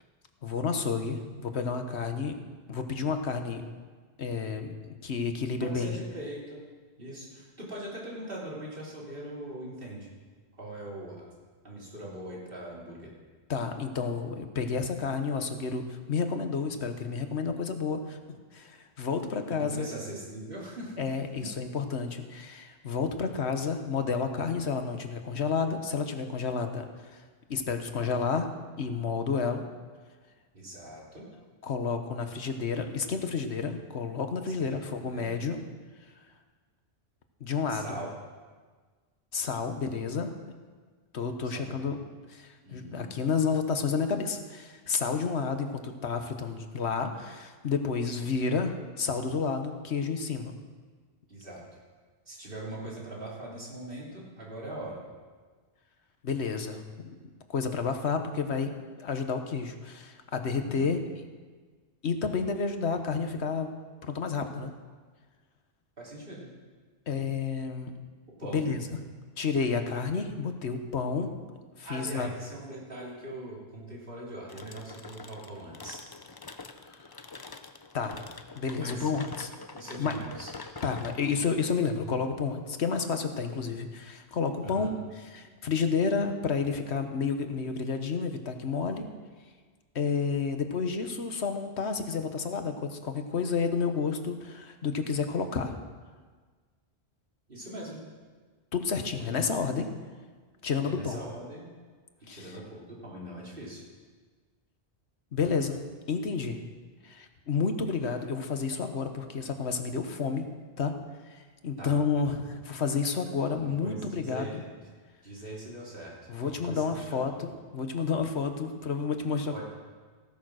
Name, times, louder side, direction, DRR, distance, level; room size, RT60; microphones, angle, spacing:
voice 1, 0.4-2.4 2.7-3.6 4.2-6.0 13.5-19.9 21.0-26.9 27.1-27.2 27.5-28.5 28.8-29.7 31.6-35.6 37.4-37.8 39.3-40.3 41.1-42.0 42.3-50.5 56.2-57.1 57.5-61.0 62.0-63.7 64.0-64.7 67.1-67.9 68.5-69.0 69.4-71.3 71.8-72.3 77.9-78.2 78.5-79.5 80.0-80.2 80.8-89.1 89.9-95.8 98.7-99.9 100.6-101.2 102.3-102.5 105.3-105.8 106.1-106.6 107.0-110.5 110.8-111.0 111.3-114.6 116.3-119.6, left 5 dB, 85° left, 6 dB, 1.4 m, -30 dB
voice 2, 5.6-6.6 7.0-10.1 10.6-11.3 11.6-13.1 19.6-21.0 21.4-21.5 30.5-31.2 34.4-34.7 35.0-35.4 37.7-38.1 41.4-41.7 42.6-43.1 51.3-51.6 52.3-55.0 60.5-60.9 66.0-66.5 68.4-68.7 71.8-76.0 78.8-79.1 79.8-80.5 84.6-84.9 97.5-98.0 99.2-99.5 100.8-101.6 102.3-103.8 111.8-111.9 113.3-113.4 113.6-114.8 115.2-116.1 116.4-117.2 119.5-119.6, right 1 dB, 55° right, -5 dB, 3.6 m, -41 dB
sound 1, 74.5-83.2, left 4 dB, 25° left, 0.5 m, -46 dB
16.0 x 9.0 x 6.3 m, 1.4 s
omnidirectional pair, 1.1 m